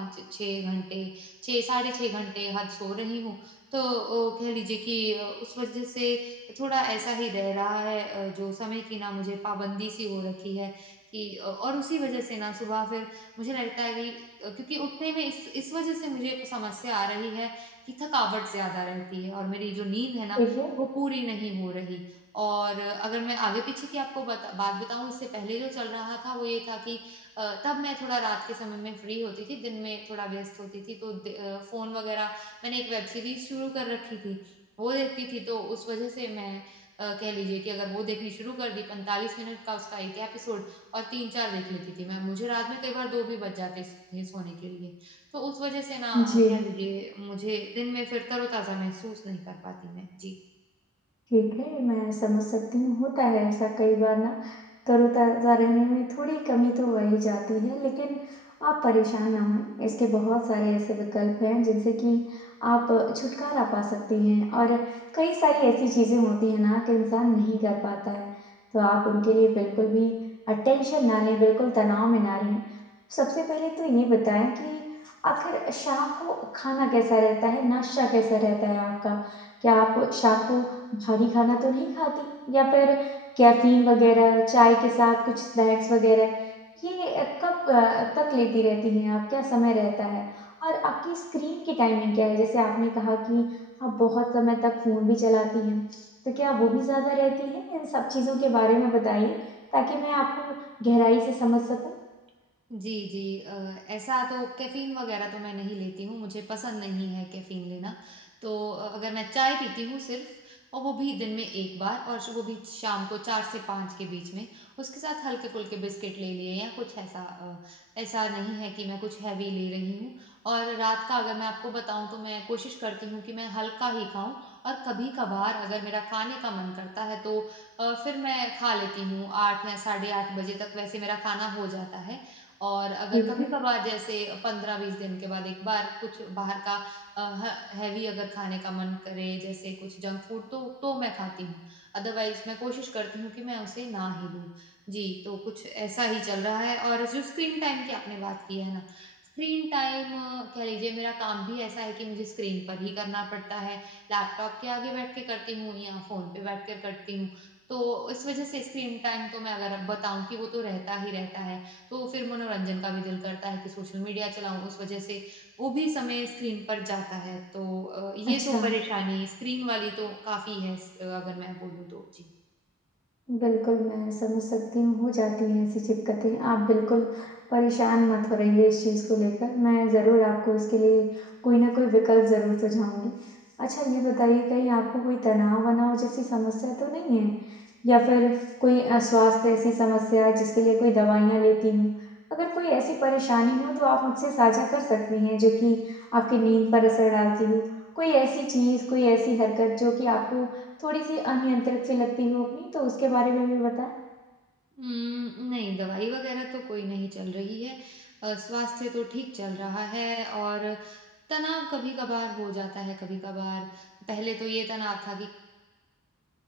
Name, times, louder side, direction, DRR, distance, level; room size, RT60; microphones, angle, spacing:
voice 1, 0.0-17.7 18.0-20.4 20.8-22.0 22.3-34.4 34.8-50.4 102.7-172.3 204.8-215.3, right 1 dB, 25° right, 3 dB, 0.7 m, -32 dB
voice 2, 20.4-20.7 46.1-46.6 51.3-54.6 54.9-58.2 58.6-68.3 68.7-72.6 73.1-74.8 75.2-80.7 81.0-83.1 83.4-86.4 86.8-90.2 90.6-93.5 93.8-95.8 96.3-99.3 99.7-100.5 100.8-101.9 133.1-133.5 168.3-168.7 173.3-183.1 183.6-187.4 187.8-191.9 192.3-197.7 198.0-200.5 200.8-203.9, equal, 20° left, -2 dB, 1.2 m, -23 dB
13.5 x 4.9 x 3.3 m, 1.2 s
head